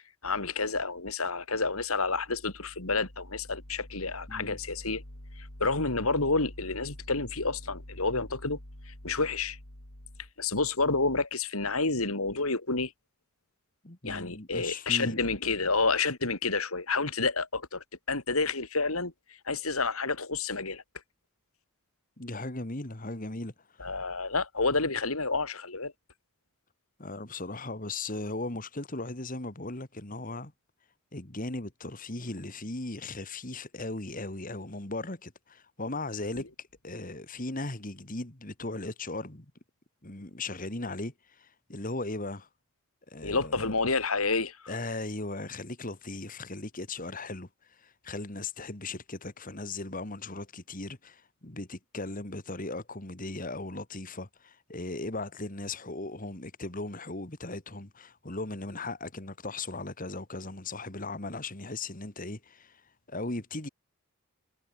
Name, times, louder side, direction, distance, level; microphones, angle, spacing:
voice 1, 0.2-5.0 5.3-9.6 10.4-12.9 14.0-20.8 23.8-25.9 36.4-36.5 43.2-44.7, left 3 dB, 80° left, 3.7 m, -29 dB
voice 2, 4.3-4.6 13.8-15.2 22.2-23.9 27.0-30.5 31.1-39.5 40.0-42.5 43.1-43.7 44.7-62.8 63.1-63.7, left 2 dB, 40° left, 2.3 m, -38 dB
head